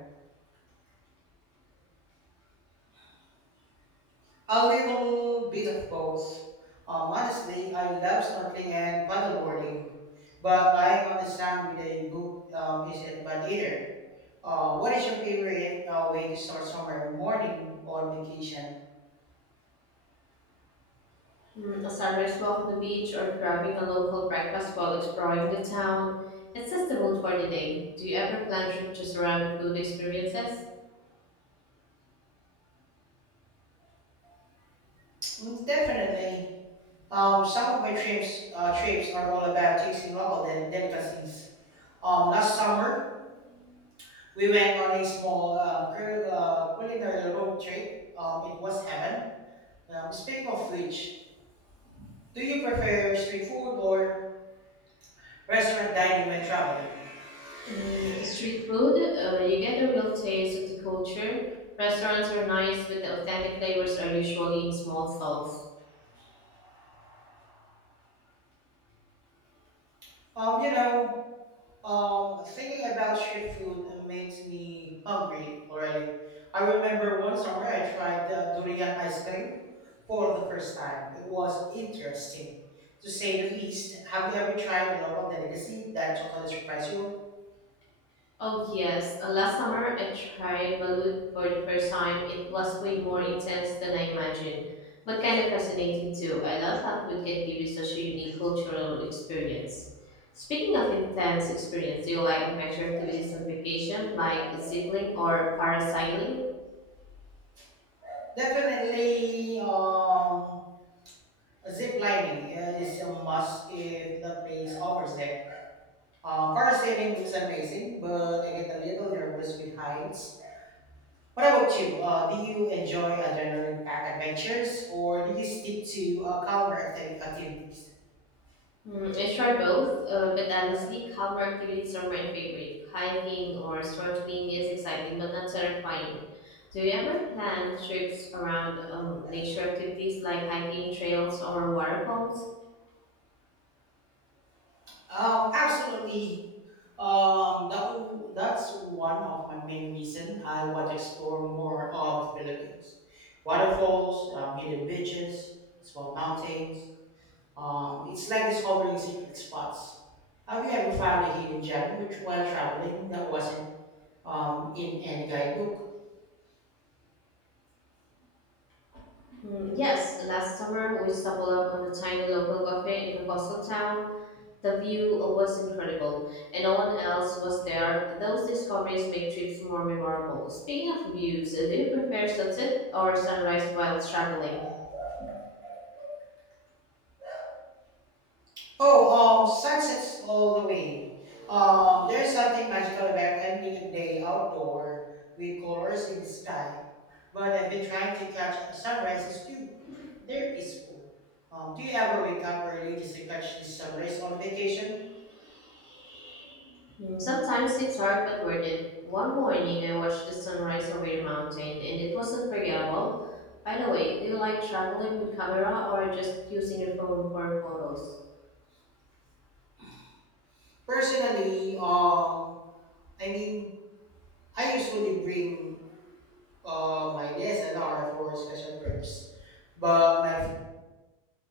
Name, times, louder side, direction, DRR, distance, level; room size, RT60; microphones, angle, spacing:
voice 1, 4.5-6.4 6.9-9.8 10.4-13.8 14.4-18.7 35.4-36.4 37.1-41.4 41.8-43.1 44.1-47.8 48.1-49.2 49.9-51.1 51.9-52.1 52.3-54.1 55.2-58.5 66.7-67.2 70.3-71.1 71.8-76.0 76.5-79.5 80.1-82.5 83.0-87.1 102.9-103.1 104.4-104.7 108.0-110.6 111.6-115.6 116.2-120.6 121.4-127.8 138.9-139.3 145.1-146.4 147.0-152.5 152.8-155.5 155.9-156.8 157.6-159.9 160.5-163.6 164.2-165.6 169.3-169.4 184.5-186.1 187.2-187.5 188.8-195.0 195.4-196.8 197.3-199.6 200.2-201.0 201.5-206.8 219.8-220.1 220.9-222.6 223.2-223.7 224.5-226.0 226.6-230.5, right 1 dB, 25° right, -7 dB, 1.1 m, -29 dB
voice 2, 21.5-26.1 26.7-30.5 57.7-61.4 61.8-65.4 88.4-94.6 95.1-99.8 100.4-106.4 128.8-142.4 169.4-174.0 174.6-184.6 199.8-200.1 207.0-213.1 213.6-218.2, left 1 dB, 35° left, -6 dB, 0.7 m, -29 dB
2.8 x 2.3 x 2.3 m, 1.1 s
supercardioid pair, 155°, 17 cm